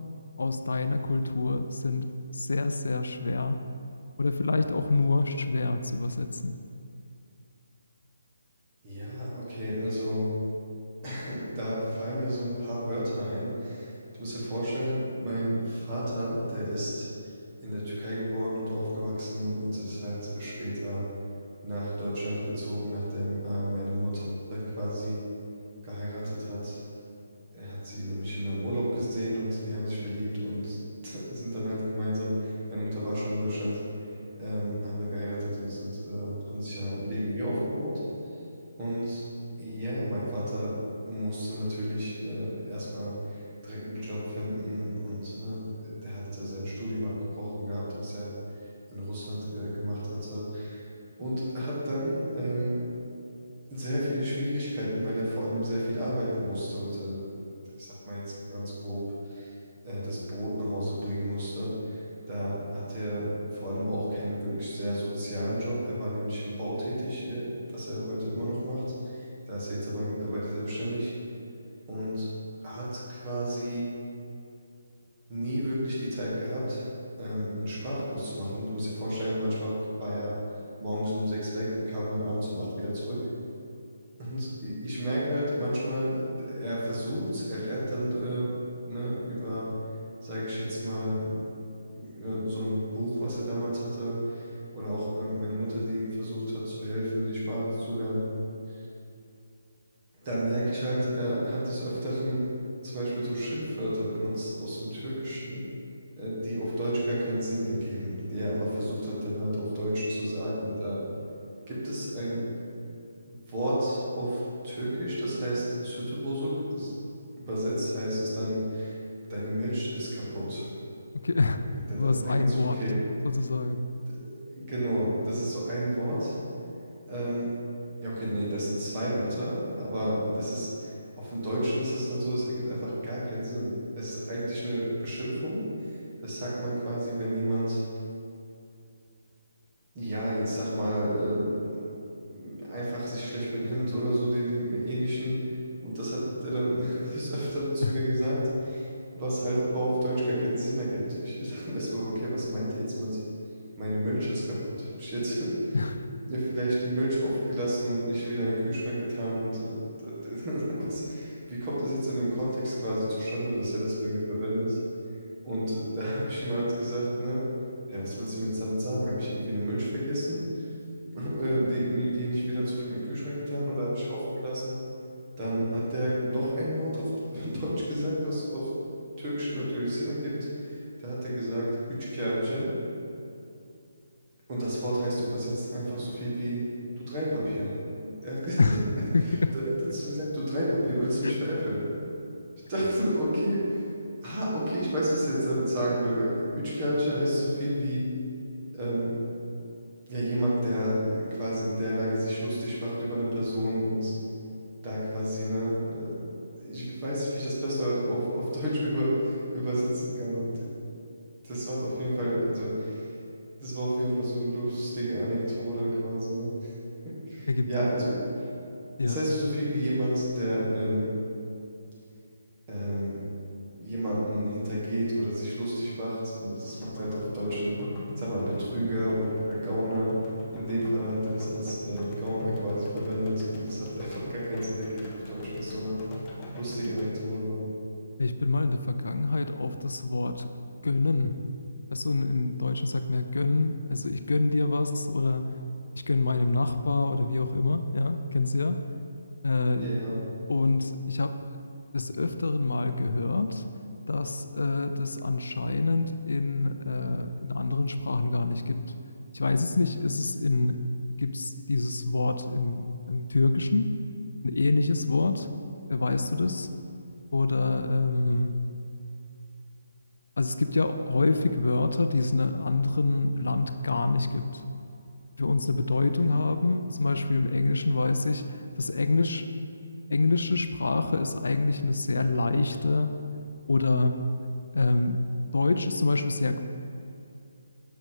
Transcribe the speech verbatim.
aus deiner Kultur sind sehr, sehr schwer oder vielleicht auch nur schwer zu übersetzen. Ja, okay, also da fallen mir so ein paar Wörter ein. Du musst dir vorstellen, mein Vater, der ist in der Türkei geboren und aufgewachsen und ist halt später nach Deutschland gezogen, nachdem äh, meine Mutter quasi geheiratet hat. Er hat sie nämlich in einem Urlaub gesehen und die haben sich verliebt und sind dann halt gemeinsam, meine Mutter war schon in Deutschland, ähm, haben dann geheiratet und sind, äh, haben sich ja ein Leben hier aufgebaut. Und ja, mein Vater musste natürlich äh, erstmal direkt einen Job finden und äh, der hatte sein Studium abgebrochen gehabt, was er in Russland äh, gemacht hatte. Und hat dann ähm, sehr viele Schwierigkeiten, weil er vor allem sehr viel arbeiten musste und äh, ich sag mal jetzt ganz grob äh, das Brot nach Hause bringen musste. Da hat er vor allem auch keinen wirklich sehr sozialen Job. Er war nämlich im Bau tätig, äh, was er heute immer noch macht. Da ist er jetzt aber mittlerweile selbstständig und hat quasi nie wirklich die Zeit gehabt, ähm, einen Sprachkurs zu machen. Du musst dir vorstellen, manchmal war er morgens um sechs weg und kam dann abends um acht wieder zurück. Und ich merke halt manchmal, er versucht, er lernt dann äh, ne, über, sag ich jetzt mal, äh, so ein Buch, was er damals hatte, oder auch äh, meine Mutter, die ihm versucht hat zu helfen, die Sprache zu lernen. Dann merke ich halt, er hat des Öfteren zum Beispiel so Schimpfwörter benutzt aus dem Türkischen, äh, die auf Deutsch gar keinen Sinn ergeben, die er einfach versucht hat, dann halt auf Deutsch zu sagen. Da gibt es ein Wort auf Türkisch, das heißt Sütü bozuk, das übersetzt heißt es dann, deine Milch ist kaputt. Okay, du hast ein Wort okay. sozusagen. Genau, das ist so ein Wort. Ähm, ja okay, nee, das sind zwei Wörter, aber das ist, auf dem Deutschen ist es dann so, es ergibt einfach gar keinen Sinn. Es ist eigentlich eine Beschimpfung. Das sagt man quasi, wenn jemand, ja, jetzt sag mal, äh, einfach sich schlecht benimmt oder so, den, den ähnlichen. Und das hat er dann des Öfteren zu mir gesagt, was halt aber auf Deutsch gar keinen Sinn ergibt. Ich dachte mir so, okay, was meint ihr jetzt mit meine Milch ist kaputt? Hab ich jetzt ja, vielleicht die Milch aufgelassen und nicht wieder in den Kühlschrank getan und, und, und das, wie kommt das jetzt in dem Kontext quasi zustande, dass er das irgendwie verwendet? Und da habe ich ihm halt gesagt, ne, ja, was willst du mir jetzt damit sagen? Habe ich irgendwie eine Milch vergessen? Oder die, die nicht wieder zurück in den Kühlschrank getan oder habe ich aufgelassen? Dann hat der noch ein Wort auf Deutsch gesagt, was auf Türkisch natürlich Sinn ergibt. Da hat er gesagt, Üçkağıtçı. Und das Wort heißt übersetzt einfach so viel wie du Dreipapier. Er hat gesagt, du Dreipapier, willst du mich veräppeln? Ich dachte, okay, ah, okay, ich weiß, was er jetzt damit sagen würde. Üçkağıtçı heißt so viel wie ähm, ja, jemand, der quasi in der Lage sich lustig macht über eine Person und da quasi, ne, ich weiß nicht, wie ich das besser auf, auf Deutsch über, übersetzen kann. Und das war auf jeden Fall, also das war auf jeden Fall so eine lustige Anekdote quasi. Ja, also das heißt so viel wie jemand, der ähm, ähm, jemanden hintergeht oder sich lustig macht. Und das macht halt auf Deutsch, sagen wir, Betrüger oder Gauner. In dem Fall hat er das als äh, Gauner quasi verwendet. Und das hat einfach gar keinen Sinn ergeben auf Deutsch. Das ist so eine lustige Anekdote. Ich bin mal in der Vergangenheit auf das Wort gönnen. Also im Deutschen sagt man ja gönnen, also ich gönne dir was oder ich gönne meinem Nachbar oder wie auch immer, ja, kennst du ja. Äh, ja. Und ich habe des Öfteren mal gehört, dass äh, das anscheinend in, äh, in anderen Sprachen gar nicht gibt. Ich weiß es nicht, gibt es dieses Wort im, im Türkischen, ein ähnliches Wort, äh, weißt du das? Oder ähm, also es gibt ja häufig Wörter, die es in einem anderen Land gar nicht gibt. Für uns eine Bedeutung haben. Zum Beispiel im Englischen weiß ich, dass Englisch, englische Sprache ist eigentlich eine sehr leichte oder ähm, Deutsch ist zum Beispiel sehr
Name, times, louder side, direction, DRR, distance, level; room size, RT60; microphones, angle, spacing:
voice 1, 0.4-3.6 4.2-6.5 121.1-121.6 122.0-122.8 123.2-123.9 155.7-156.0 188.6-188.7 189.1-189.5 191.2-191.3 217.5-217.7 219.0-219.2 238.2-240.5 240.8-241.3 241.9-245.4 245.9-248.8 249.4-249.9 250.5-251.5 251.9-253.6 254.1-258.8 259.3-260.8 261.2-263.9 264.4-265.5 265.9-266.7 267.3-268.5 270.4-274.4 275.4-278.4 278.8-279.5 280.1-283.1 283.7-284.2 284.7-285.2 285.5-286.6, left 3 dB, 70° left, 9 dB, 0.3 m, -26 dB
voice 2, 8.8-10.3 11.0-17.1 17.6-21.0 21.6-25.2 25.8-26.8 27.5-30.8 31.0-33.8 34.4-38.1 38.8-39.2 39.6-40.8 41.0-48.3 48.9-50.9 51.2-52.8 53.7-59.5 59.8-62.0 62.3-67.5 67.7-71.1 71.9-72.3 72.6-73.9 75.3-76.9 77.2-80.3 80.8-83.3 84.2-88.5 88.9-89.7 90.2-91.4 91.9-98.3 98.7-98.9 100.2-102.4 102.8-105.6 106.2-111.0 111.7-112.5 113.3-116.9 117.4-119.0 119.3-120.7 121.8-123.1 124.1-126.4 127.1-127.5 128.0-133.7 134.0-137.8 139.9-141.9 142.3-145.5 145.8-148.9 149.1-153.1 153.8-155.8 156.3-164.8 165.4-167.4 167.9-170.7 171.1-174.8 175.4-178.7 179.2-180.3 180.6-182.7 184.5-186.6 187.0-188.8 189.2-191.8 192.7-193.9 194.2-198.0 198.7-199.2 200.1-204.1 204.8-206.2 206.5-210.6 211.4-213.1 213.6-216.7 217.0-218.5 219.0-221.1 222.7-223.2 223.8-227.7 228.2-230.1 230.5-236.0 236.5-237.7 249.8-250.2 276.2-276.4, equal, 20° right, -7 dB, 1.5 m, -31 dB
sound 1, 226.6-237.1, left 1 dB, 15° left, 0.5 m, -42 dB
6.4 x 5.2 x 3.7 m, 2.6 s
hypercardioid pair, 175°, 0 cm